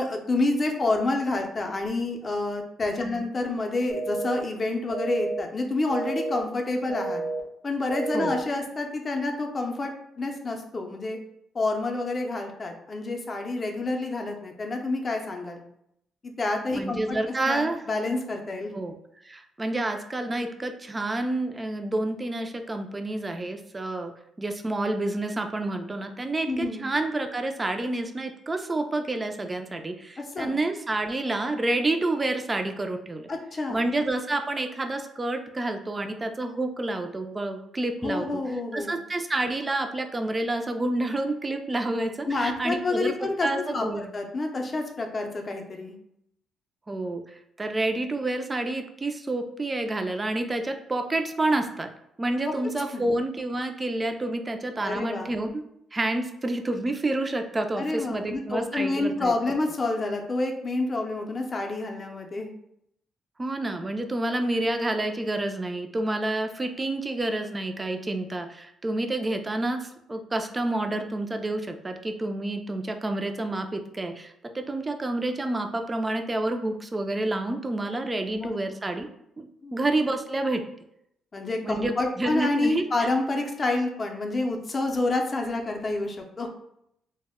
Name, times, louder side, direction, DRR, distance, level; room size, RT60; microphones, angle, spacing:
voice 1, 0.0-7.2 7.6-9.9 10.2-11.2 11.5-15.6 16.2-17.2 17.4-18.7 26.5-26.8 30.2-30.6 33.3-33.9 38.0-39.0 42.3-45.9 52.9-53.1 54.8-55.3 57.8-62.5 78.2-78.6 79.6-79.8 81.3-86.5, left 2 dB, 35° left, 3 dB, 0.5 m, -28 dB
sound 1, 3.9-4.4 4.9-5.4 5.9-6.4 6.9-7.4 7.9-8.4, right 3 dB, 70° right, 0.6 m, -30 dB
voice 2, 16.7-17.8 18.7-18.9 19.3-24.1 24.4-33.3 33.7-38.3 38.7-43.1 43.4-44.0 46.9-47.2 47.6-51.9 52.2-55.6 55.9-59.3 63.4-79.1 79.4-80.6 81.6-83.1, right 2 dB, 25° right, 5 dB, 0.3 m, -29 dB
2.1 x 2.1 x 3.4 m, 0.75 s
cardioid pair, 90°, 0 cm